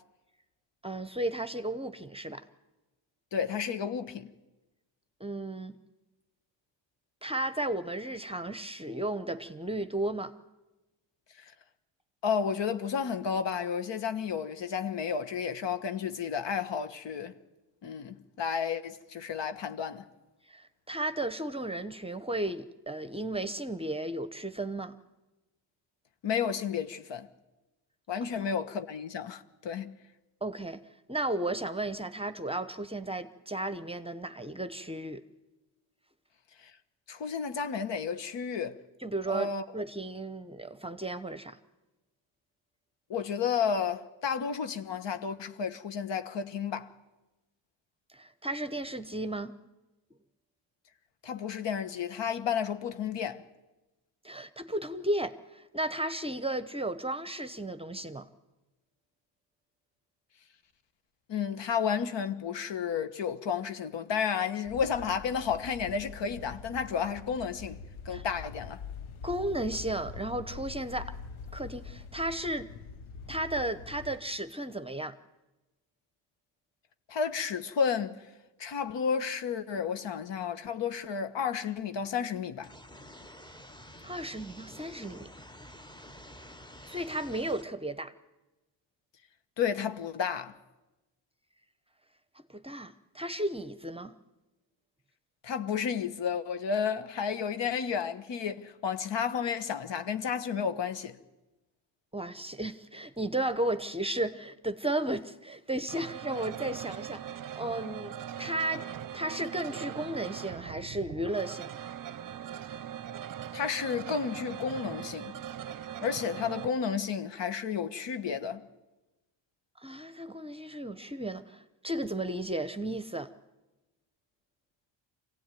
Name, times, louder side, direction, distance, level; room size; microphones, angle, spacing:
voice 1, 0.8-2.4 5.2-5.8 7.2-10.3 20.5-24.9 30.4-30.8 31.1-35.2 39.0-41.6 48.1-49.5 54.2-58.3 68.1-68.2 69.2-71.1 71.5-72.7 73.3-75.1 84.0-85.3 86.9-88.1 92.5-94.1 102.1-107.2 107.6-108.9 109.1-111.7 119.8-123.3, right 1 dB, 10° right, 1.0 m, -34 dB
voice 2, 3.3-4.3 12.2-17.3 17.8-20.0 26.2-27.3 28.1-29.9 37.1-38.8 39.3-39.6 43.1-46.9 51.2-53.4 61.3-67.8 68.0-68.8 77.1-78.2 78.6-82.7 89.6-90.5 95.4-101.2 113.5-115.3 116.0-118.6, left 7 dB, 65° left, 1.5 m, -32 dB
sound 1, 64.6-74.2, left 5 dB, 80° left, 1.5 m, -44 dB
sound 2, 82.6-87.6, equal, 10° left, 1.3 m, -49 dB
sound 3, 105.9-116.7, right 10 dB, 45° right, 0.7 m, -41 dB
25.0 x 17.0 x 9.3 m
cardioid pair, 90°, 48 cm